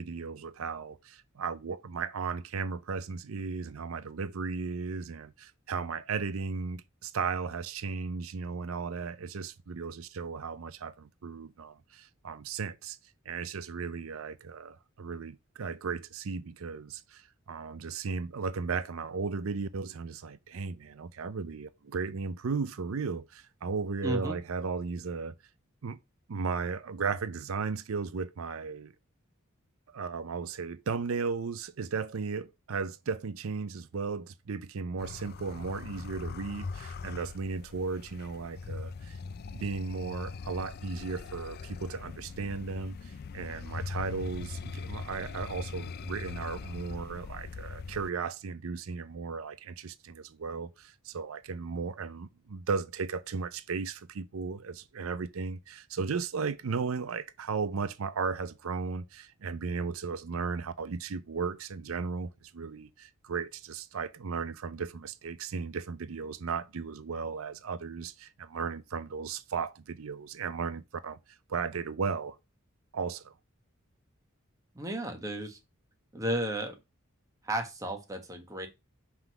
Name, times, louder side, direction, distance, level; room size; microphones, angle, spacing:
voice 1, 0.0-13.0 13.3-25.3 25.8-26.0 26.3-28.9 29.9-39.2 39.5-71.2 71.5-72.4 72.9-73.3, right 5 dB, 80° right, 0.5 m, -35 dB
voice 2, 24.0-24.3 74.7-75.6 76.1-76.7 77.4-78.7, right 1 dB, 15° right, 1.4 m, -33 dB
sound 1, 35.0-48.1, left 4 dB, 50° left, 0.4 m, -41 dB
5.6 x 3.9 x 5.9 m
head